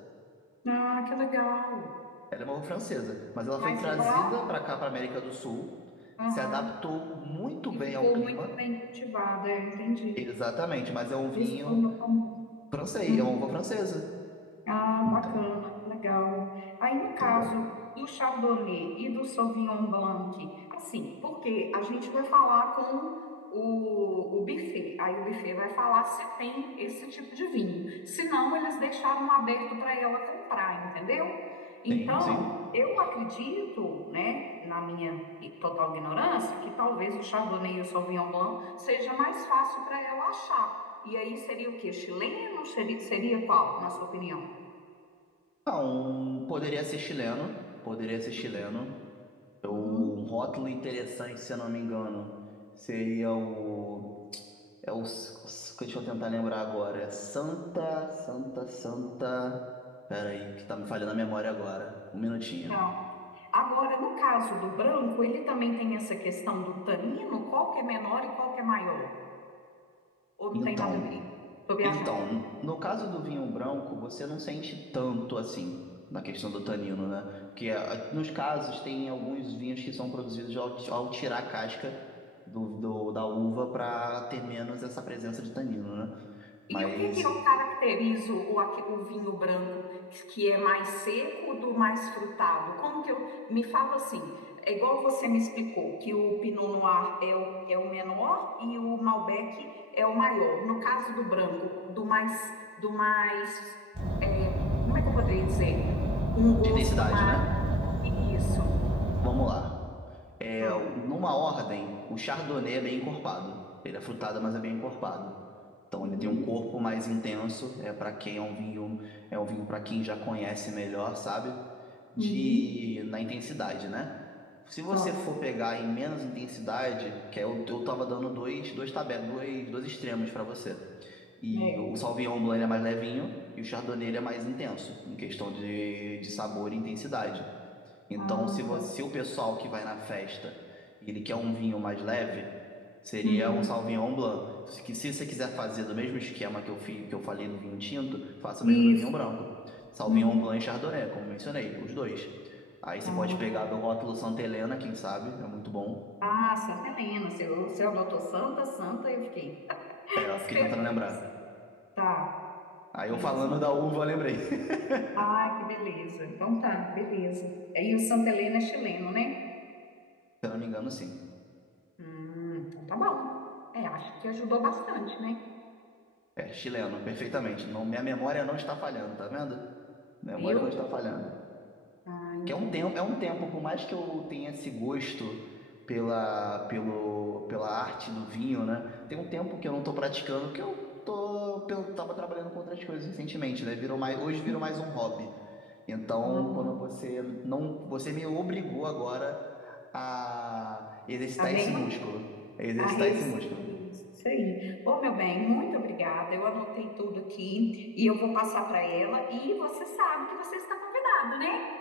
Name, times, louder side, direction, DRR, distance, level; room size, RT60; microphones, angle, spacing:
voice 1, 0.6-1.9 3.6-4.3 6.2-6.7 7.7-10.2 11.3-12.3 13.1-13.3 14.7-17.6 18.0-23.1 23.5-31.3 31.8-32.5 32.7-40.7 41.0-44.5 48.5-48.6 49.7-50.1 62.7-62.9 63.5-69.1 70.4-71.2 71.7-72.1 76.6-76.7 86.7-89.8 90.1-94.3 94.6-99.7 99.9-102.5 102.8-103.6 104.2-104.5 104.8-105.8 106.3-107.3 108.0-108.7 110.6-110.8 116.0-116.4 122.2-122.6 124.9-125.1 131.5-131.8 138.2-138.8 143.2-143.6 148.6-149.0 150.1-150.5 153.0-153.4 156.2-159.5 160.1-160.2 160.5-160.7 162.0-162.3 163.1-163.4 165.2-169.3 172.0-173.3 173.7-175.4 180.4-180.7 182.1-182.8 196.2-196.7 201.4-201.8 202.8-203.1 203.7-203.9 204.2-211.6, left 3 dB, 70° left, 5 dB, 1.2 m, -29 dB
voice 2, 2.3-5.8 6.3-8.5 10.2-11.8 12.7-14.1 15.1-15.4 17.2-17.6 31.9-32.4 45.7-49.0 49.6-52.4 52.8-54.5 54.8-59.6 60.1-62.7 70.5-71.2 71.8-82.0 82.5-87.2 106.6-107.5 109.2-109.8 110.4-115.3 115.9-121.6 122.1-124.2 124.7-137.5 138.1-142.6 143.0-156.0 160.2-161.3 162.9-165.2 170.4-171.3 176.4-179.7 180.2-181.4 182.5-185.4 185.9-195.3 195.9-202.2 202.6-203.7, left 1 dB, 5° left, 0 dB, 1.1 m, -34 dB
Car, 103.9-109.4, equal, 25° right, 2.7 m, -28 dB
18.0 x 7.7 x 4.9 m, 2.3 s
head